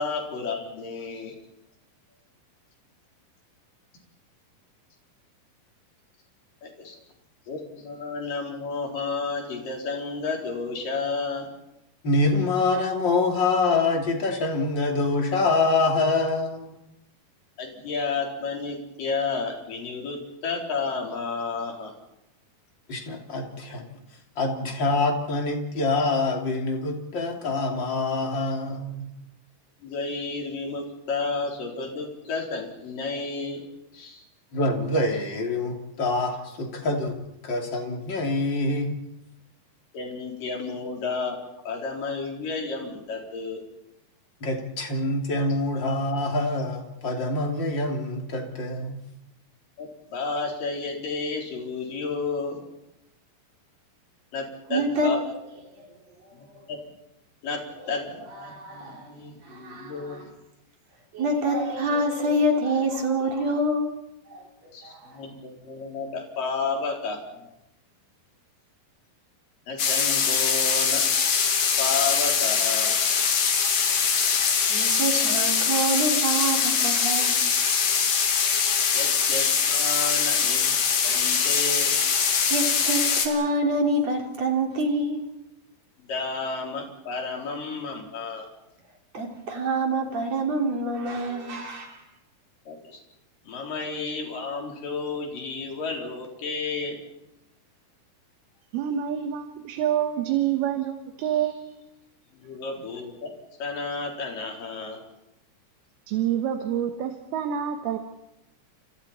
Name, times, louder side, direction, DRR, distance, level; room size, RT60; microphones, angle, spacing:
voice 1, 0.0-1.3 6.6-7.0 7.5-11.5 17.6-21.9 29.8-33.6 33.9-34.2 34.5-34.6 39.9-41.4 41.7-43.6 49.8-52.6 54.3-55.2 56.4-56.8 57.4-57.6 57.9-60.3 64.7-67.5 69.7-71.0 71.8-72.9 78.9-80.8 81.0-81.9 86.0-88.5 92.7-93.0 93.5-97.0 102.3-103.3 103.6-105.0, left 4 dB, 60° left, 0 dB, 5.7 m, -32 dB
voice 2, 12.0-16.8 22.9-23.8 24.4-29.1 34.5-37.2 37.4-39.0 44.4-49.0, left 2 dB, 30° left, 2 dB, 3.4 m, -25 dB
voice 3, 54.7-55.2 55.6-55.9 56.3-56.6 58.3-60.2 61.1-64.0 64.3-64.4 64.8-65.2 74.7-77.4 82.4-85.2 89.1-92.0, right 1 dB, 45° right, 2 dB, 4.2 m, -27 dB
sound 1, 69.8-83.3, left 6 dB, 75° left, 4.6 m, -23 dB
voice 4, 98.7-101.8 106.1-108.0, right 10 dB, 80° right, 5 dB, 3.3 m, -27 dB
29.5 x 29.0 x 4.4 m, 0.87 s
omnidirectional pair, 4.4 m